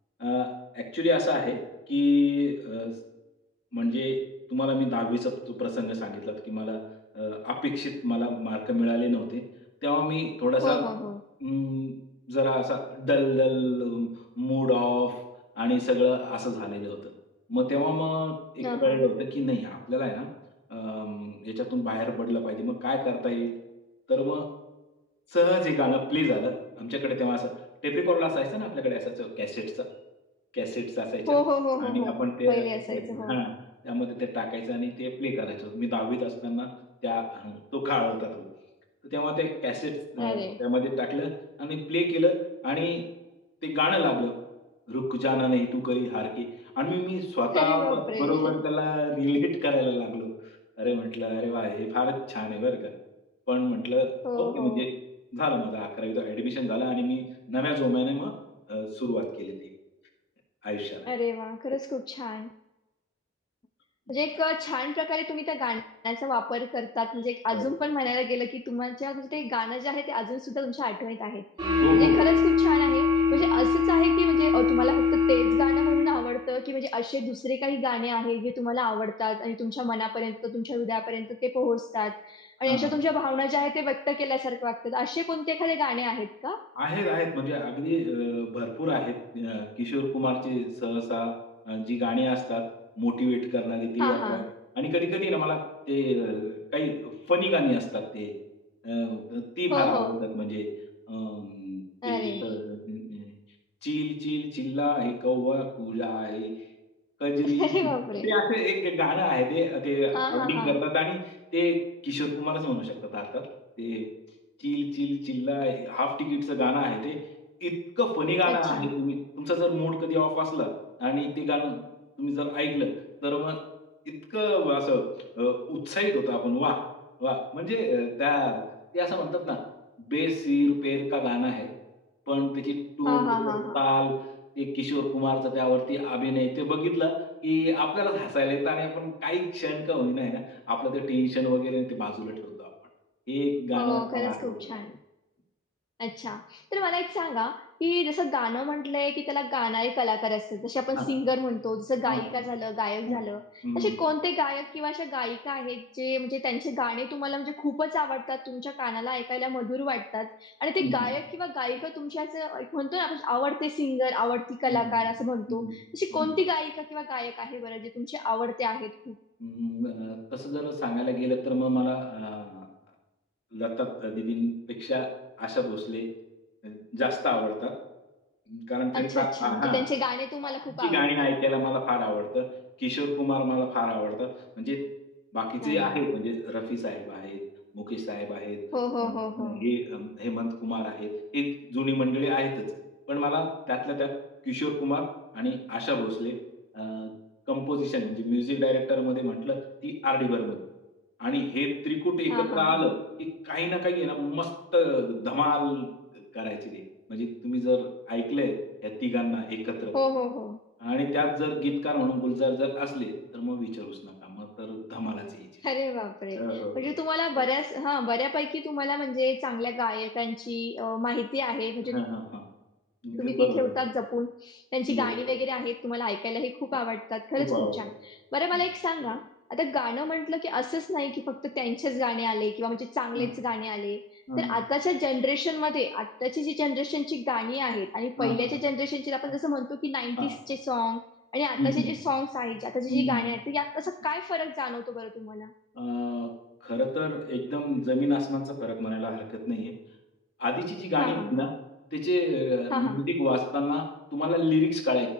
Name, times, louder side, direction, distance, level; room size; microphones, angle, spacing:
voice 1, 0.2-1.6 1.9-2.9 3.7-4.2 4.5-6.8 7.1-9.4 9.8-10.8 11.4-11.9 12.3-14.1 14.4-15.2 15.6-17.0 17.5-20.3 20.7-23.5 24.1-24.5 25.3-27.5 27.8-29.9 30.5-31.4 31.8-32.6 32.9-33.5 33.8-36.7 37.0-38.4 39.1-41.3 41.6-42.4 42.6-43.0 43.6-44.3 44.9-46.5 46.8-50.3 50.8-52.9 53.5-54.9 55.3-58.3 58.7-59.7 60.6-61.1 64.1-64.2 67.5-67.7 71.8-72.2 82.7-82.9 86.8-91.4 91.7-92.6 93.0-94.4 94.8-98.3 98.8-100.7 101.1-103.4 103.8-106.5 107.2-107.9 108.2-113.4 113.8-114.1 114.6-117.2 117.6-120.7 121.0-121.8 122.2-122.9 123.2-123.6 124.1-125.1 125.4-126.8 127.2-128.6 128.9-129.6 130.0-131.7 132.3-134.2 134.6-137.2 137.4-142.7 143.3-144.6 151.0-151.1 152.1-152.2 153.1-153.2 153.6-153.9 160.8-161.1 164.7-164.9 165.5-165.7 166.2-166.3 169.4-172.7 173.5-175.1 175.4-176.1 176.6-177.7 178.5-179.8 180.8-182.5 182.8-184.3 184.6-184.8 185.3-187.4 187.7-188.6 189.0-192.6 193.1-194.1 194.5-195.1 195.3-196.4 196.7-197.1 197.5-199.6 199.8-200.6 201.2-202.9 203.2-205.9 206.1-206.8 207.1-208.6 208.8-209.9 210.8-215.5 216.4-216.9 221.9-222.5 223.0-223.7 224.9-225.1 227.4-227.8 233.1-233.3 234.3-234.6 238.2-238.6 240.2-240.3 241.6-241.9 242.9-243.3 245.8-246.3 246.6-249.7 250.4-251.5 251.9-255.1, left 2 dB, 60° left, 2.1 m, -28 dB
voice 2, 10.6-11.2 18.6-19.0 31.3-33.4 40.2-40.6 47.5-48.6 54.2-54.9 61.1-62.5 64.1-71.4 71.9-86.6 94.0-94.5 99.7-100.2 102.0-102.6 107.4-108.3 110.1-110.8 118.5-118.9 133.0-133.8 143.7-145.0 146.0-169.2 178.9-181.1 185.6-186.0 188.7-189.7 202.3-202.8 209.9-210.6 215.6-222.0 223.1-241.0 241.3-245.5 251.0-251.5 252.7-253.0, left 3 dB, 20° left, 0.3 m, -29 dB
sound 1, 71.6-76.4, left 5 dB, 25° right, 1.8 m, -22 dB
12.5 x 12.0 x 2.6 m
head